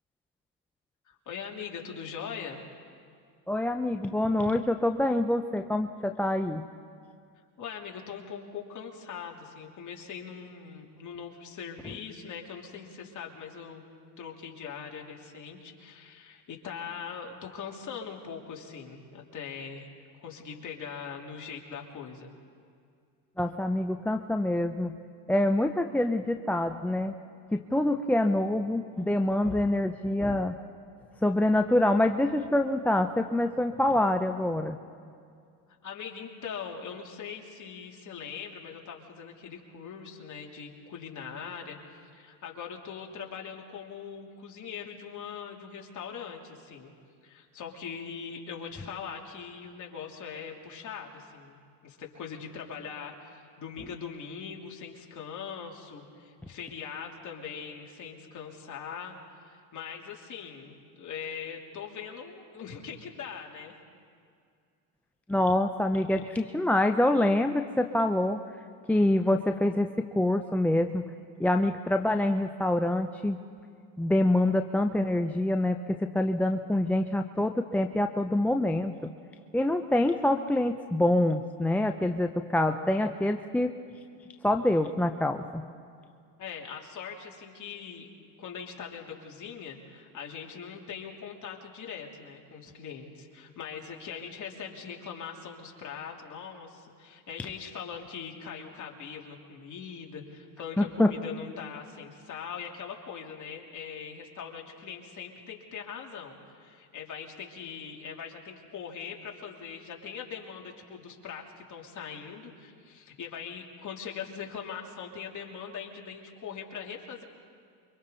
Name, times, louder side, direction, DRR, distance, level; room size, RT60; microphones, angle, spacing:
voice 1, 1.1-2.6 7.6-13.8 14.2-19.9 20.2-22.3 35.8-46.9 47.2-59.1 59.4-63.7 86.4-117.2, left 7 dB, 35° left, 0 dB, 3.2 m, -41 dB
voice 2, 3.5-6.6 23.4-24.9 25.3-27.1 27.5-30.5 31.2-34.8 65.3-68.4 68.9-71.0 71.4-73.4 74.0-79.1 79.5-83.7 84.4-85.6 100.8-101.1, left 1 dB, 5° left, 5 dB, 0.5 m, -26 dB
29.0 x 24.0 x 4.0 m, 2.3 s
hypercardioid pair, 90°, 50 cm